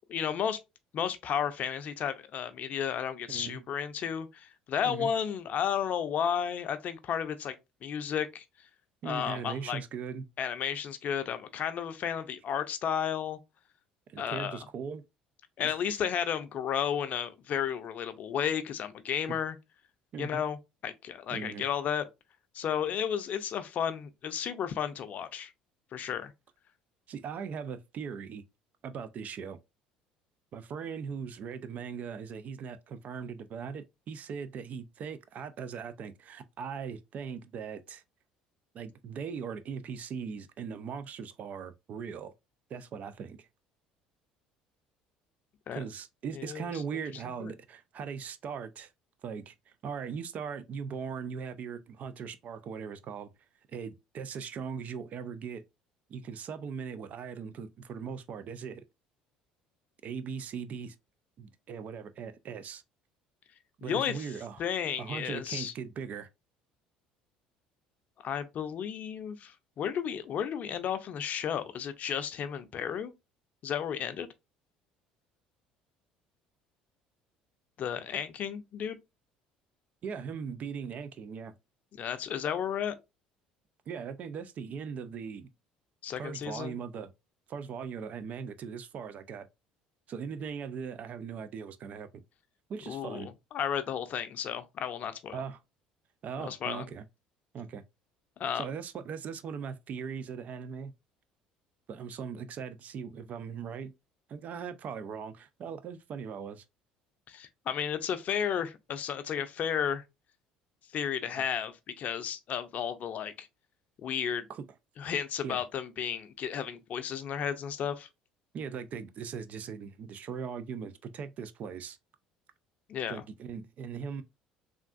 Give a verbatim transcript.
you know, most most power fantasy type uh, media I don't get Mm, super into. But that hmm one, I don't know why. I think part of it's like music. Mm, Um, I'm like animation's good, animation's good. I'm a kind of a fan of the art style. and the character's Uh, cool. and at least they had him grow in a very relatable way because I'm a gamer. You Mm-hmm. know, like like I get Mm, all that. So it was it's a fun, it's super fun to watch for sure. See, I have a theory about this show. My friend who's read the manga is that he's not confirmed or divided. He said that he think I, I said I think I think that like they are the N P Cs and the monsters are real. That's what I think. That Because it's it's kind of is weird interesting how word. how they start. Like, all right, you start, you born, you have your hunter spark or whatever it's called, and that's as strong as you'll ever get. You can supplement it with items, but for the most part, that's it. A, B, C, D, and whatever, a- S. The But it's only weird. Oh, a thing hunter can't is, get bigger. I believe where did we where did we end off in the show? Is it just him and Beru? Is that where we ended? The Ant King dude? Yeah, him beating Ant King. Yeah, Yeah, that's is that where we're at? yeah. I think that's the end of the Second first season? volume of the first volume of the manga too, as far as I got. So anything after that, I have no idea what's going to happen, which is fun. Ooh, I read the whole thing, so I will not spoil. Uh, No oh, oh, spoiling. okay, okay. So Um, that's what that's that's one of my theories of the anime. But I'm so I'm excited to see if I'm right. Like, I'm probably wrong. Well, it's funny if I was. I mean, it's a fair, it's like a fair theory to have because of all the like weird Cool. hints Yeah, about them being get, having voices in their heads and stuff. yeah. Like they it says just say, destroy all humans, protect this place. Yeah. Like and and him.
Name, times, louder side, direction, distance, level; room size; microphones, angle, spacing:
voice 1, 0.1-0.6 0.9-7.5 7.8-8.4 9.0-9.8 10.4-13.4 14.2-14.6 15.6-19.6 20.2-22.0 22.5-25.5 25.9-26.3 45.7-45.8 46.3-46.6 47.4-47.5 63.8-64.3 64.6-65.7 68.2-73.1 73.6-74.3 77.8-79.0 82.0-82.9 86.0-86.8 92.9-95.4 96.4-96.9 98.4-98.7 107.3-110.0 110.9-113.5 114.0-114.5 115.0-118.1 122.9-123.2, left 8 dB, 50° left, 0.5 m, -33 dB
voice 2, 3.3-3.6 4.8-5.1 9.0-10.2 14.1-15.0 15.6-15.7 19.3-19.4 20.1-20.4 21.3-21.7 27.1-28.4 28.8-29.6 30.5-38.0 38.7-42.3 42.7-43.5 45.7-48.9 49.2-53.3 53.7-55.6 56.1-58.8 60.0-60.9 61.4-62.8 63.8-64.7 65.0-66.3 80.0-81.5 83.9-85.5 86.2-87.1 87.5-89.5 90.1-92.2 92.7-93.3 95.3-95.6 96.2-97.1 97.5-97.8 98.5-100.9 101.9-103.9 104.3-106.6 114.5-114.7 115.0-115.1 115.4-115.6 118.5-122.0 123.1-124.2, right 6 dB, 50° right, 0.4 m, -39 dB
3.4 x 2.5 x 2.4 m
hypercardioid pair, 65°, 3 cm